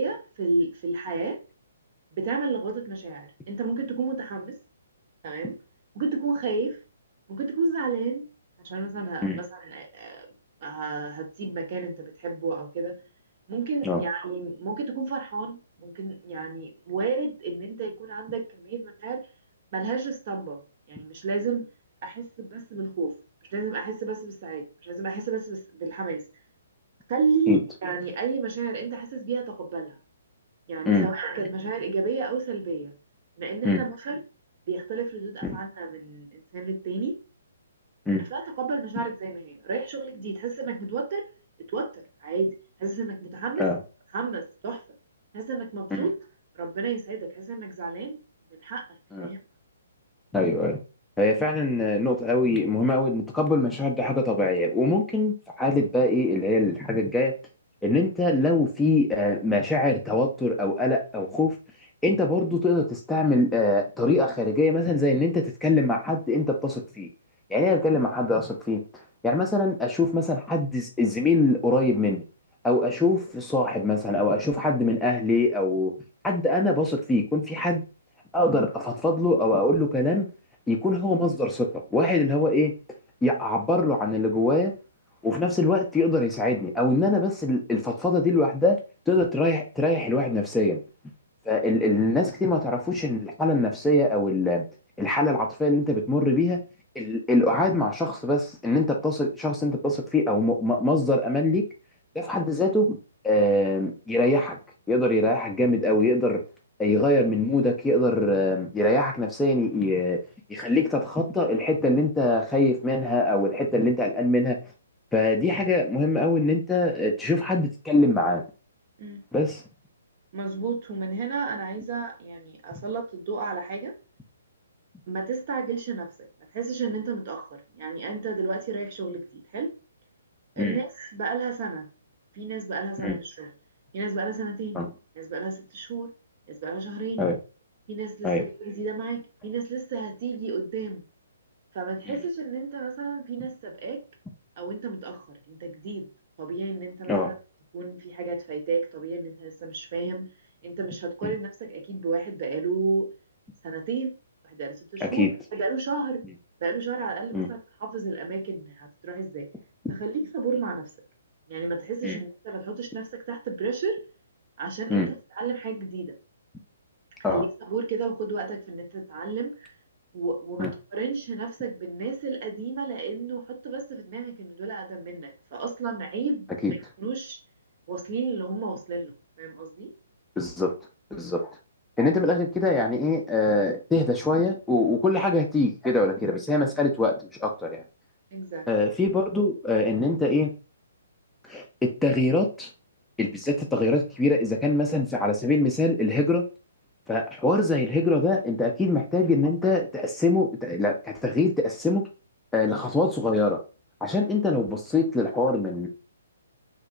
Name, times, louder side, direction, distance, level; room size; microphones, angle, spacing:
voice 1, 0.0-1.4 2.2-4.5 5.2-5.6 5.9-6.8 7.3-8.3 8.6-10.3 10.6-13.0 13.5-19.3 19.7-20.6 20.9-21.7 22.0-23.1 23.5-26.2 27.1-30.0 30.7-32.9 33.4-34.2 34.7-37.2 38.3-41.2 41.7-43.7 44.1-44.8 45.3-46.1 46.5-48.2 48.5-48.9 49.2-49.4 119.0-119.2 120.3-123.9 125.1-126.1 126.5-129.7 130.6-131.9 132.3-133.5 133.9-134.8 135.2-136.1 136.5-137.2 137.9-141.0 141.7-144.0 144.6-146.1 146.4-147.3 147.7-150.3 150.6-153.1 153.6-154.1 154.4-155.3 155.5-156.2 156.6-159.5 159.9-160.9 161.5-164.0 164.6-166.2 167.3-169.7 170.1-176.5 177.0-177.4 177.9-179.9 188.3-188.7, right 4 dB, 45° right, 0.7 m, -31 dB
voice 2, 50.3-50.8 51.2-57.4 57.8-61.5 62.0-67.1 67.5-68.8 69.2-72.2 72.6-75.9 76.2-77.8 78.3-80.3 80.7-82.7 83.2-84.7 85.2-88.8 89.1-90.8 91.5-94.6 95.0-96.6 97.0-101.7 102.2-103.0 103.2-104.6 104.9-106.4 106.8-110.2 110.5-114.6 115.1-118.4 119.3-119.6 130.6-130.8 133.0-133.2 134.8-134.9 137.2-137.4 138.2-138.4 147.1-147.3 151.2-151.3 155.0-155.3 157.3-157.5 162.0-162.2 164.9-165.1 167.2-167.4 170.6-170.7 176.6-176.7 180.4-180.7 181.1-181.5 182.0-187.8 188.7-190.5 191.5-192.7 193.2-196.4 197.1-202.1 202.5-203.6 204.0-205.9, left 2 dB, 5° left, 0.4 m, -23 dB
2.8 x 2.0 x 2.5 m
figure-of-eight pair, 130°, 0 cm